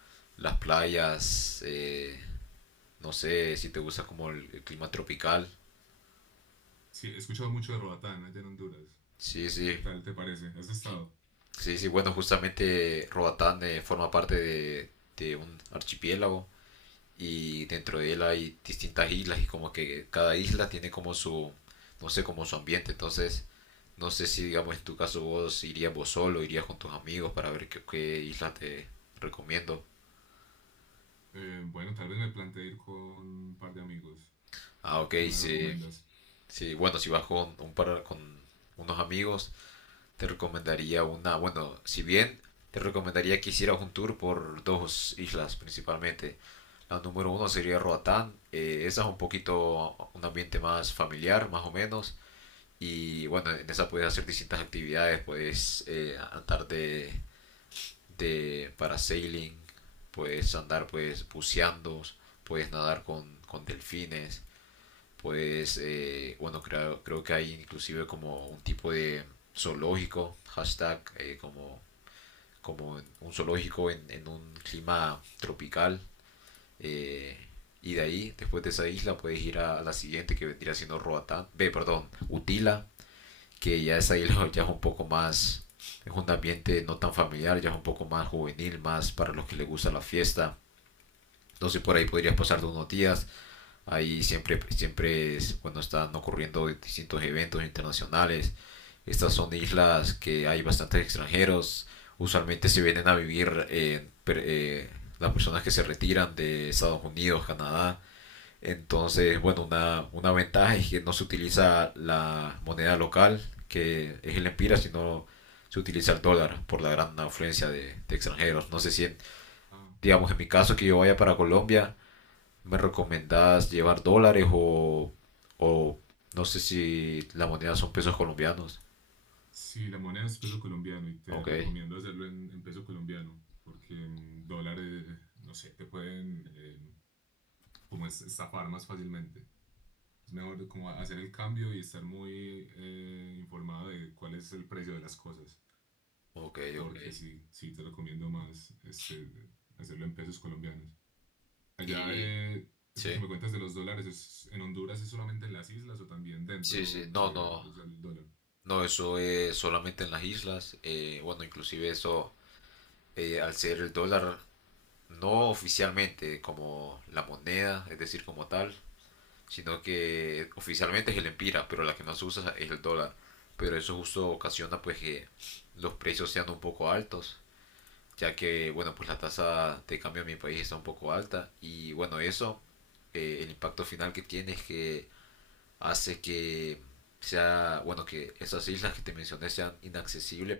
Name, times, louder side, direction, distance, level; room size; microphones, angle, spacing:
voice 1, 0.1-2.4 3.0-5.5 9.2-9.8 11.5-14.8 15.2-16.4 17.2-21.5 21.8-23.4 24.0-28.9 29.2-29.8 34.5-35.7 36.5-38.4 38.8-39.9 40.2-42.4 42.7-57.2 57.7-57.9 58.2-59.6 60.2-62.1 62.5-64.4 65.2-71.8 72.1-72.3 72.6-76.0 76.8-77.4 77.8-82.8 83.1-90.5 91.6-119.6 120.0-122.2 122.6-125.1 125.6-125.9 126.3-128.8 130.5-130.6 131.3-131.7 146.4-147.1 149.0-149.1 151.9-152.3 153.0-153.2 156.6-157.6 158.7-162.3 163.2-164.4 165.1-168.8 169.5-177.4 178.2-182.6 183.1-185.0 185.8-186.9 187.2-190.5, left 5 dB, 60° left, 0.4 m, -30 dB
voice 2, 6.9-9.0 9.6-11.1 31.3-34.3 35.2-36.0 119.7-120.0 129.5-136.9 137.9-139.4 140.3-145.5 146.8-150.9 151.8-152.7 153.0-158.3, right 3 dB, 65° right, 0.6 m, -41 dB
2.7 x 2.3 x 2.9 m
head